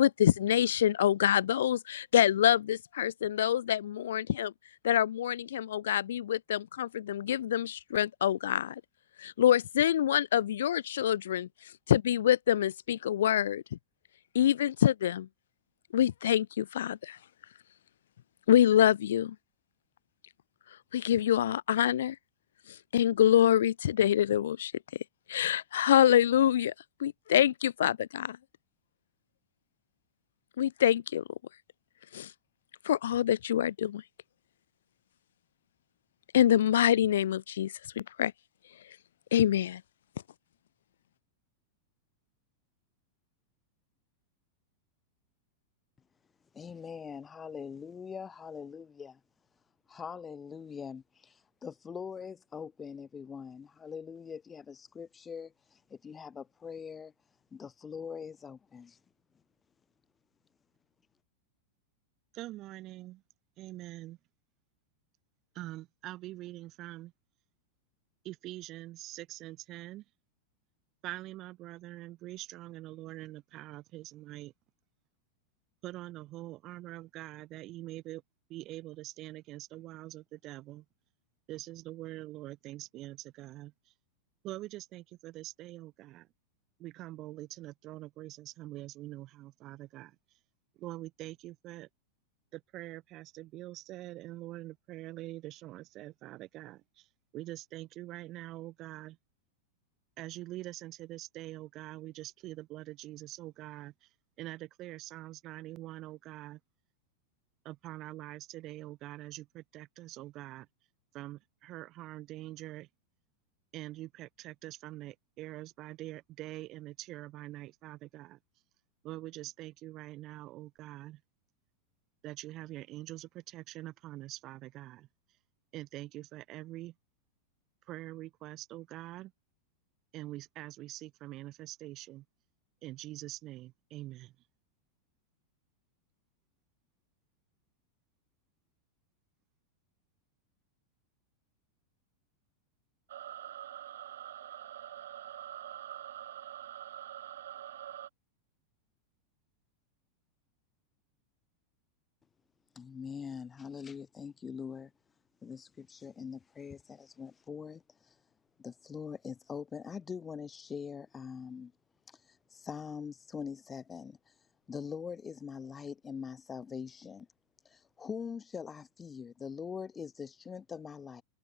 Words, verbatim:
with this nation, oh God. Those that love this person, those that mourned him, that are mourning him, oh God, be with them, comfort them, give them strength, oh God. Lord, send one of your children to be with them and speak a word, even to them. We thank you, Father. We love you. We give you all honor and glory today. Hallelujah. We thank you, Father God. We thank you, Lord, for all that you are doing. In the mighty name of Jesus, we pray. Amen. Amen. Hallelujah. Hallelujah. Hallelujah. The floor is open, everyone. Hallelujah. If you have a scripture, if you have a prayer, the floor is open. Good morning. Amen. Um, I'll be reading from Ephesians six and ten. Finally, my brethren, be strong in the Lord and the power of his might. Put on the whole armor of God, that ye may be, be able to stand against the wiles of the devil. This is the word of the Lord. Thanks be unto God. Lord, we just thank you for this day, oh God. We come boldly to the throne of grace as humbly as we know how, Father God. Lord, we thank you for the prayer Pastor Bill said, and Lord, in the prayer Lady Deshawn said, Father God. We just thank you right now, oh God. As you lead us into this day, oh God, we just plead the blood of Jesus, oh God. And I declare Psalms ninety-one, oh God, upon our lives today, oh God, as you protect us, oh God, from hurt, harm, danger, and you protect us from the errors by day and the terror by night, Father God. Lord, we just thank you right now, oh God, that you have your angels of protection upon us, Father God. And thank you for every prayer request, oh God, and we as we seek for manifestation. In Jesus' name, amen. Amen. Hallelujah. Thank you, Lord, for the scripture and the prayers that has went forth. The floor is open. I do want to share um, Psalms twenty-seven. The Lord is my light and my salvation. Whom shall I fear? The Lord is the strength of my life.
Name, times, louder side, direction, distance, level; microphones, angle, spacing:
voice 1, 0.0-4.5 4.8-8.7 9.2-11.5 11.9-13.6 14.3-15.3 15.9-17.2 18.5-19.3 20.9-22.2 22.9-24.7 25.3-26.7 27.0-28.4 30.6-31.2 32.1-32.3 32.8-34.0 36.3-38.3 39.3-39.8, left 11 dB, 60° left, 0.6 m, -26 dB
voice 2, 46.5-49.2 49.9-57.1 57.5-59.0 152.7-154.9 155.4-158.1 158.6-161.7 162.1-164.3 164.7-167.3 167.6-171.2, left 6 dB, 20° left, 1.6 m, -43 dB
voice 3, 62.3-63.2 63.6-64.2 65.5-67.1 68.2-70.0 71.0-74.5 75.8-78.2 78.5-80.8 81.5-83.9 84.4-86.3 86.8-90.2 90.8-91.9 92.5-97.1 97.3-99.2 100.2-104.1 104.4-106.6 107.6-110.7 111.1-112.9 113.7-118.4 119.0-121.2 122.2-125.1 125.7-126.9 127.9-129.3 130.1-132.2 132.8-134.3, right 16 dB, 35° right, 3.1 m, -44 dB
sound 1, 143.1-148.1, right 11 dB, 60° right, 1.2 m, -45 dB
figure-of-eight pair, 90°, 0 cm